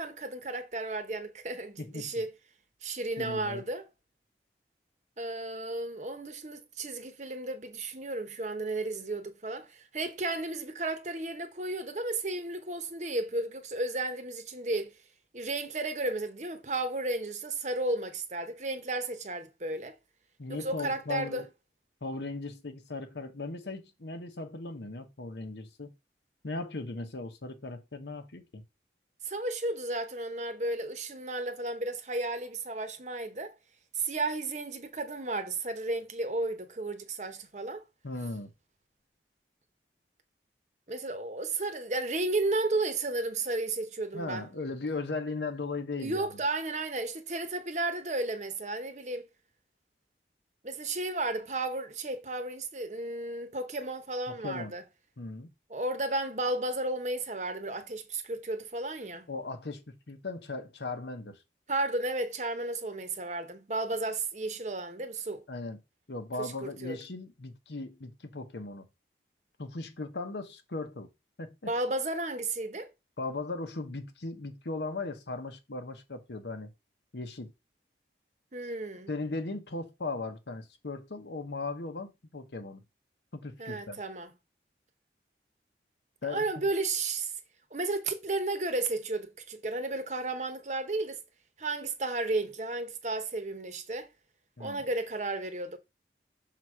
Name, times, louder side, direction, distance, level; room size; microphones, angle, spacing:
voice 1, 0.0-2.3 2.8-3.9 5.2-14.9 15.3-19.9 20.5-21.4 29.2-33.5 34.0-37.8 40.9-44.5 46.0-49.3 50.6-54.8 55.7-59.3 61.7-65.4 66.4-67.0 71.7-72.9 78.5-79.1 83.6-84.3 86.2-87.3 87.7-91.2 91.6-94.1 94.6-95.8, right 2 dB, 40° right, 0.9 m, -33 dB
voice 2, 1.8-2.1 3.2-3.7 20.4-21.5 22.0-25.9 26.4-28.6 38.0-38.5 44.1-46.3 54.3-54.7 55.2-55.5 59.3-59.8 60.1-61.4 65.5-65.8 66.1-68.9 69.6-71.1 71.4-71.5 73.2-76.7 77.1-77.5 79.1-82.8 83.3-84.0 86.2-86.6 94.6-94.8, left 3 dB, 80° left, 1.0 m, -37 dB
6.0 x 3.7 x 4.7 m
head